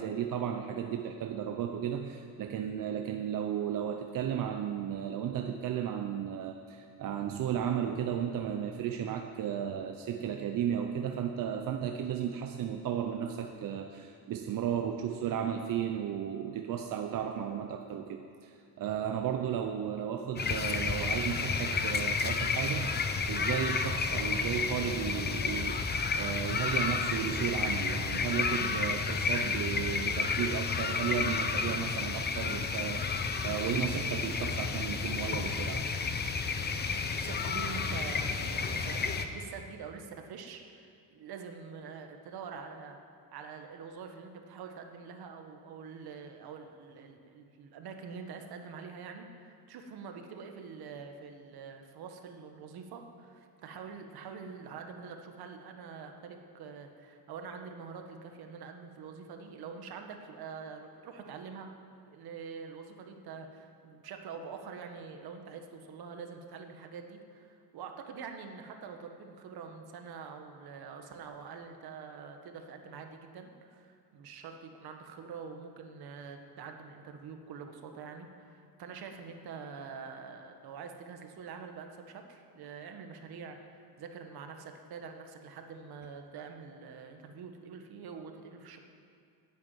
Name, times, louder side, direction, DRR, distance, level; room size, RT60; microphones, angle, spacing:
voice 1, 0.0-23.0 23.3-25.9 26.1-35.9, right 9 dB, 60° right, 4 dB, 0.7 m, -34 dB
sound 1, 20.4-39.3, left 4 dB, 25° left, 0.7 m, -31 dB
voice 2, 37.2-39.1 39.3-43.0 43.3-61.7 62.1-88.8, right 5 dB, 80° right, 5 dB, 1.5 m, -45 dB
10.5 x 8.6 x 9.2 m, 2.4 s
cardioid pair, 160°, 37 cm